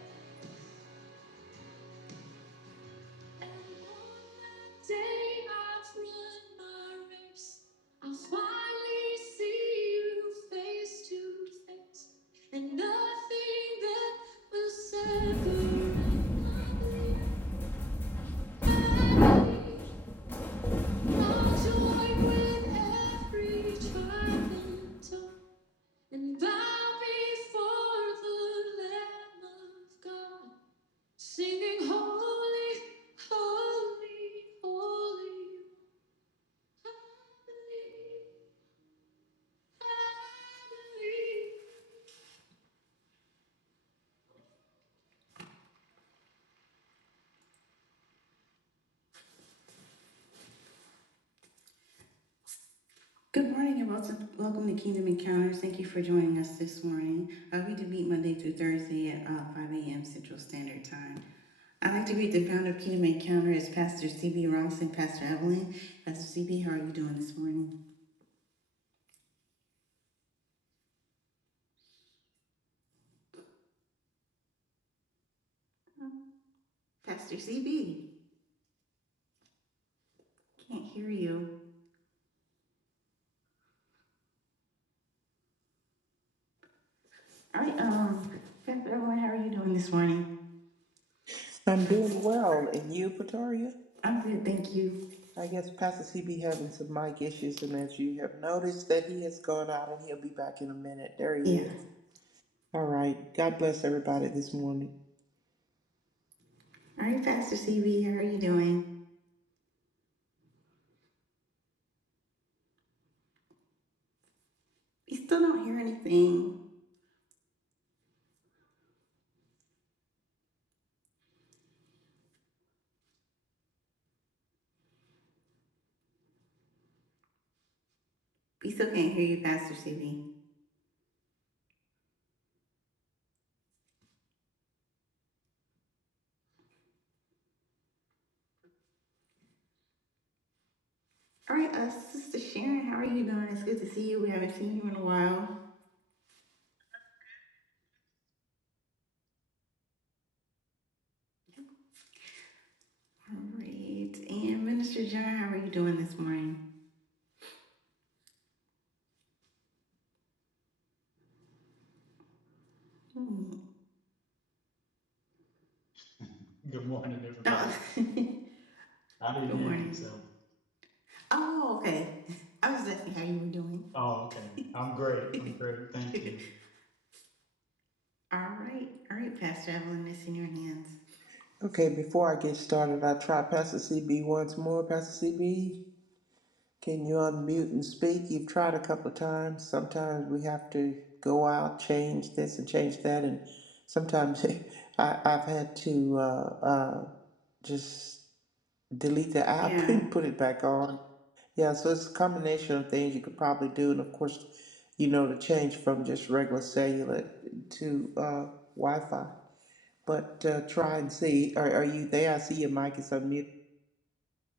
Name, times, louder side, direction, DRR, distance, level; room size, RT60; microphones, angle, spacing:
voice 1, 0.0-7.6 8.0-12.1 12.3-17.7 18.1-18.2 18.7-19.9 21.1-25.4 26.1-30.5 31.2-35.7 36.8-38.3 39.8-42.4 44.3-44.4 45.4-45.5 49.1-51.0 52.0-52.1 52.5-52.6 53.3-67.7 73.3-73.4 76.0-76.4 77.0-78.0 80.7-81.5 87.1-90.3 91.3-91.4 91.8-92.2 92.5-92.6 94.0-95.5 96.5-96.6 101.4-101.8 106.8-108.8 115.1-116.5 128.6-130.2 141.4-145.5 151.6-151.7 152.1-152.5 153.2-156.6 157.4-157.6 163.1-163.6 167.4-168.3 168.6-168.8 169.5-170.0 171.1-173.8 176.1-176.7 177.1-177.2 178.3-181.2 199.6-200.0, right 1 dB, 55° right, 3 dB, 2.6 m, -33 dB
sound 1, 15.0-25.0, equal, 10° left, 0.9 m, -30 dB
voice 2, 91.3-93.7 95.4-101.7 102.7-104.9 181.3-185.8 186.8-190.9 191.2-197.1 197.6-198.2 198.9-201.0 201.6-208.5 208.8-209.3 210.1-213.4, right 1 dB, 20° right, 7 dB, 1.0 m, -31 dB
voice 3, 166.0-166.3 166.6-167.6 169.2-170.2 173.9-176.4, equal, 30° left, 1 dB, 3.8 m, -37 dB
19.0 x 16.0 x 3.0 m, 0.88 s
head